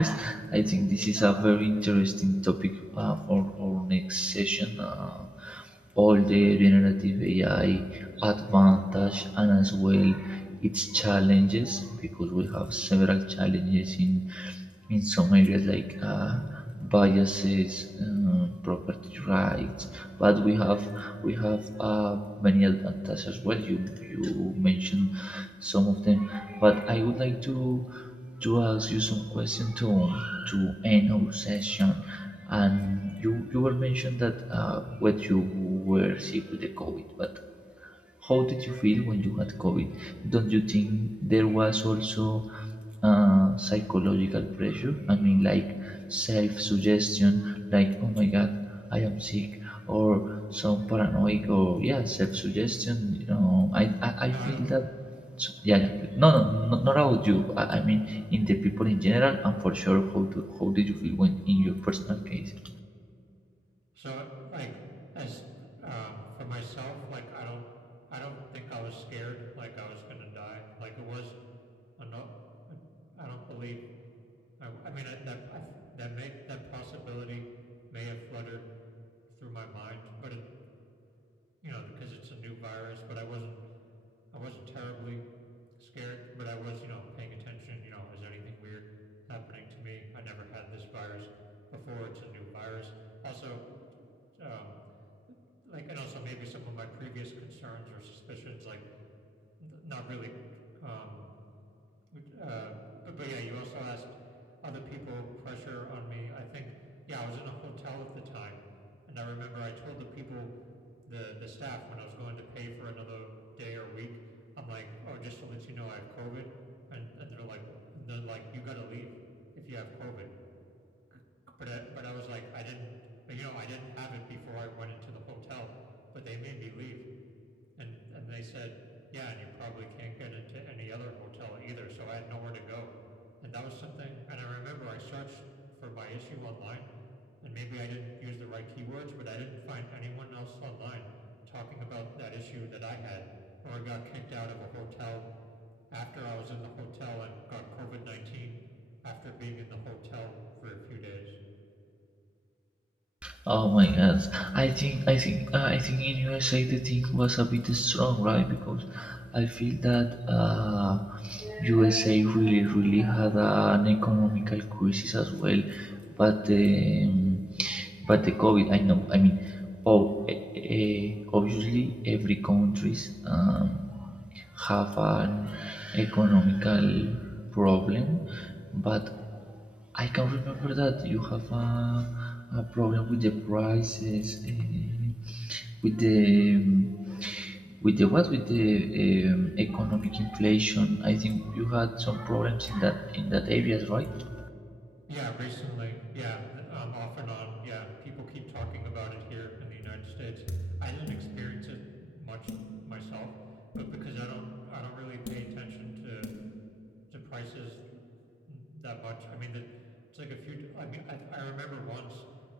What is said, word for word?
I think this is a very interesting topic uh, for our next session. Uh, all the generative A I advantage and as well its challenges, because we have several challenges in in some areas like uh, biases, uh, property rights, but we have we have uh, many advantages as well. You you mentioned some of them, but I would like to to ask you some question to to end our session. And you you were mentioned that uh, what you were sick with the COVID, but how did you feel when you had COVID? Don't you think there was also uh, psychological pressure? I mean, like self-suggestion, like "Oh my God, I am sick," or some paranoid, or yeah, self-suggestion. You know, I I, I feel that. Yeah, yeah. No, no, no, not about you. I, I mean, in the people in general, and for sure, how do, how did you feel when in your personal case? So like as um for myself, like I don't I don't think I was scared like I was gonna die. Like it was a no I don't believe I, I mean I, that I, that may that possibility may have fluttered through my mind, but it you know because it's a new virus, but I wasn't I wasn't terribly scared, but I was you know paying attention. You know, is anything weird happening to me? I never had this virus before. It's a new virus. Also, um, like and also maybe some of my previous concerns or suspicions, like n- not really. Um, which, uh, but, but yeah, you also asked other people pressure on me. I think yeah, I was in a hotel at the time, and I remember I told the people, the the staff when I was going to pay for another day or week. I'm like, oh, just to let you know, I have COVID, and and they're like, they're like, you got to leave if you have COVID. But I, but I was like, I didn't, you know, I didn't have it before I went into the hotel, but they made me leave, and and they said, yeah, and you probably can't get into any other hotel either, so I had nowhere to go, and that was something. And I remember I searched for my issue online, and maybe I didn't use the right keywords, but I didn't find anyone else online talking about that issue that I had, or I got kicked out of a hotel after I was in the hotel and got COVID nineteen after being in the hotel for a few days. Oh my God! I think I think uh, I think in U S A the thing was a bit strong, right? Because I feel that uh, U S A really really had an economical crisis as well, but um, but the COVID, I know. I mean, oh, eh, eh, obviously every countries um, have an economical problem, but I can remember that you have a, a problem with the prices, uh, with the with the what with the um, economic inflation. I think you had some problems in that in that areas, right? Yeah, recently, yeah, th- um, off and on, yeah, people keep talking about it here in the United States. I didn't experience it much myself, but because I don't, I don't really pay attention to to prices that much. I mean, that it's like a few. I mean, I, I remember once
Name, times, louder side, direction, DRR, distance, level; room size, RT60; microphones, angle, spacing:
voice 1, 0.0-5.7 6.0-14.6 14.9-28.1 28.4-37.3 37.8-37.9 38.2-42.7 43.0-54.8 55.4-62.5 153.2-169.6 169.9-174.1 174.3-177.3 177.5-179.3 179.9-194.5, equal, 5° right, 6 dB, 0.5 m, -26 dB
voice 2, 54.3-54.6 64.0-64.8 65.1-67.6 68.1-71.3 72.0-72.4 72.7-72.8 73.1-73.8 74.6-77.4 77.9-78.6 79.4-80.4 81.6-83.6 84.3-85.2 85.8-88.8 89.3-91.3 91.7-92.9 93.2-94.1 94.4-94.8 95.6-98.8 99.6-100.5 100.8-101.4 102.1-104.0 104.6-106.7 107.1-108.6 109.1-110.5 111.1-113.3 113.6-114.1 114.6-116.5 116.9-119.1 119.6-120.3 121.1-121.2 121.6-125.7 126.1-127.0 127.8-128.8 129.1-132.9 133.4-135.4 135.8-136.9 137.4-141.1 141.5-143.3 143.6-145.2 145.9-148.6 149.0-150.4 150.6-151.4 195.1-203.3 203.7-206.3 207.1-208.0 208.5-209.9 210.1-212.2, right 2 dB, 75° right, 2 dB, 2.3 m, -43 dB
sound 1, 198.6-199.1 199.8-201.7 202.5-203.1 203.7-204.4 205.3-205.8 206.2-206.3, equal, 80° left, 1.9 m, -40 dB
26.0 x 19.5 x 2.2 m, 2.7 s
head